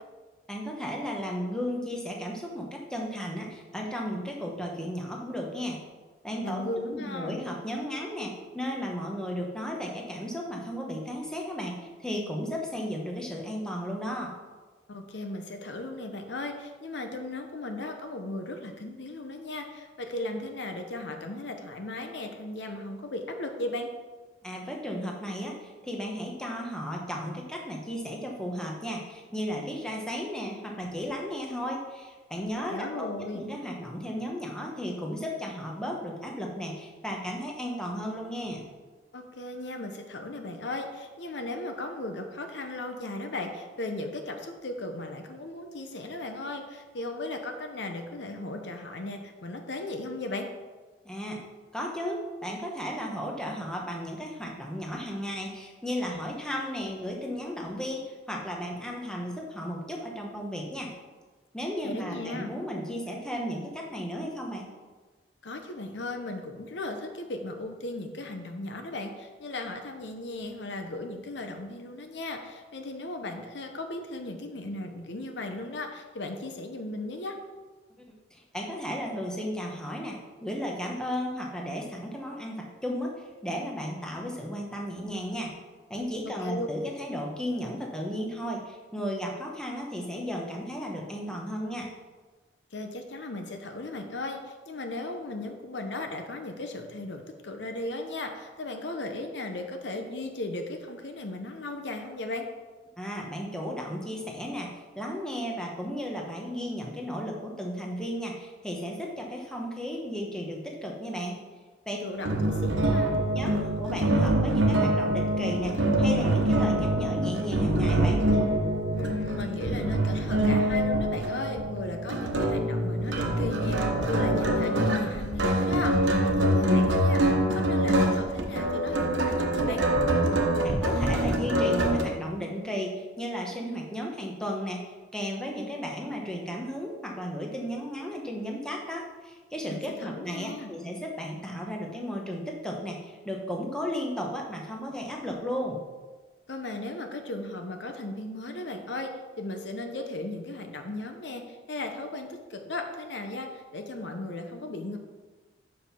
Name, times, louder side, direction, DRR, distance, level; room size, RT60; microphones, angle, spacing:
voice 1, 0.5-5.8 6.2-6.6 6.9-14.4 24.4-33.1 33.3-38.6 51.0-51.4 51.7-60.9 61.5-64.7 78.3-85.5 85.9-91.9 103.0-111.4 111.9-112.0 113.3-118.3 130.6-145.8, equal, 5° left, -1 dB, 0.9 m, -34 dB
voice 2, 6.4-7.4 14.9-23.9 32.7-33.4 39.1-50.5 61.8-62.5 65.4-77.4 86.4-86.7 92.7-102.5 112.0-113.3 119.0-129.8 139.7-140.7 146.5-155.0, left 2 dB, 75° left, 5 dB, 0.8 m, -36 dB
sound 1, 112.2-132.0, right 1 dB, 90° right, 1.0 m, -25 dB
5.8 x 5.2 x 5.7 m, 1.3 s
head